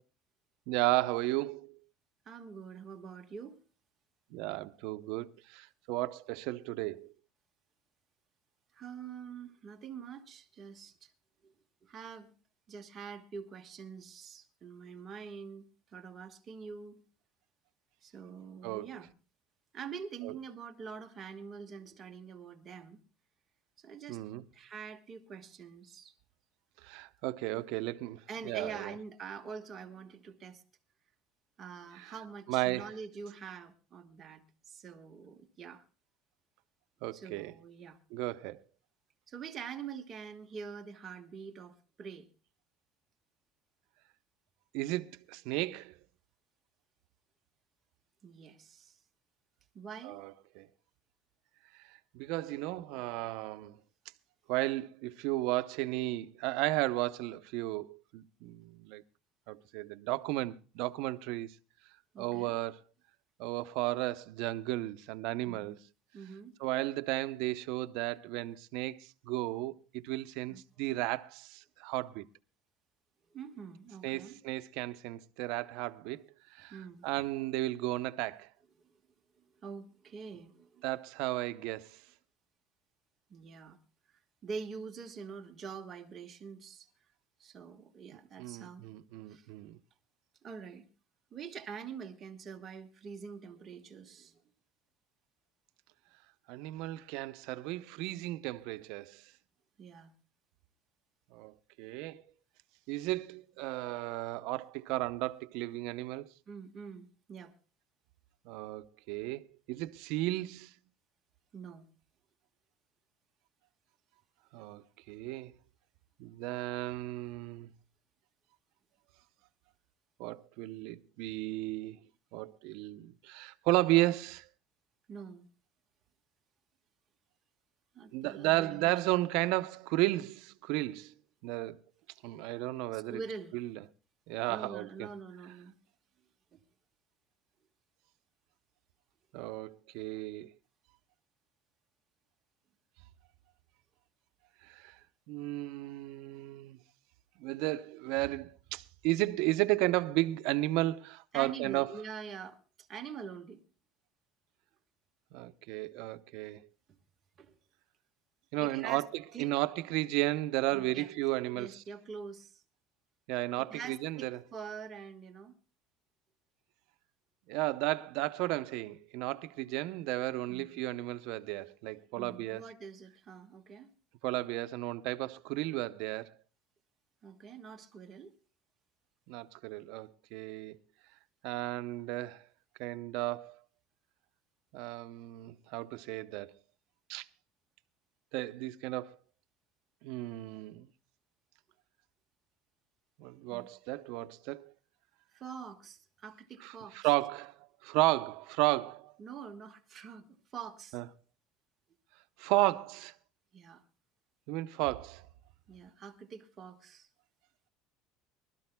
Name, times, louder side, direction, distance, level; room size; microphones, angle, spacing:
voice 1, 0.7-1.8 4.3-7.1 18.6-18.9 20.2-20.4 24.1-24.4 26.8-28.9 32.0-32.1 32.5-32.9 37.0-37.5 38.1-38.6 44.7-46.0 50.0-50.7 52.1-53.8 54.5-59.0 59.5-61.6 62.2-62.8 63.4-65.8 66.6-72.2 74.0-76.2 76.5-78.5 80.8-82.0 88.4-89.8 96.5-99.2 101.3-102.2 102.9-106.3 108.4-110.7 114.5-115.5 116.2-117.7 120.2-122.0 122.3-124.5 128.1-131.1 131.4-131.8 132.2-133.2 133.5-133.8 134.3-135.1 139.3-140.5 144.6-145.0 145.3-146.8 147.4-151.9 155.3-156.7 158.5-161.8 163.3-164.4 167.5-172.6 174.2-176.3 179.3-180.8 181.4-182.4 182.8-183.6 184.7-186.5 187.1-187.3 188.3-189.2 190.0-190.9 193.2-194.7 196.6-197.6 197.8-199.1 200.9-201.1 202.4-203.1 204.5-205.2, right 19 dB, 65° right, 0.7 m, -34 dB
voice 2, 2.3-3.6 8.7-11.1 11.4-11.5 11.8-12.3 12.7-15.6 15.9-17.0 18.0-19.1 19.7-23.0 23.8-24.2 24.5-26.1 27.5-27.7 28.3-30.6 31.6-35.8 37.1-38.0 39.3-42.3 48.2-49.0 49.7-50.2 62.1-62.5 65.4-65.8 66.1-66.5 70.5-70.6 73.3-74.4 76.7-77.1 79.6-80.8 83.3-83.8 84.4-86.9 87.4-88.8 89.3-89.5 90.4-90.8 91.3-94.4 99.8-100.1 106.5-107.5 111.5-111.9 125.1-125.5 127.9-128.9 132.9-133.6 134.5-135.7 136.5-136.6 151.3-152.6 152.9-153.6 157.4-157.5 158.6-159.1 159.3-159.5 160.7-161.1 161.5-162.6 163.7-165.5 170.5-170.7 172.1-173.9 177.2-178.3 193.5-193.7 195.3-197.1 199.2-201.0 203.5-203.8 205.7-207.1, right 6 dB, 25° right, 1.4 m, -45 dB
24.5 x 13.0 x 2.2 m
cardioid pair, 180°, 0 cm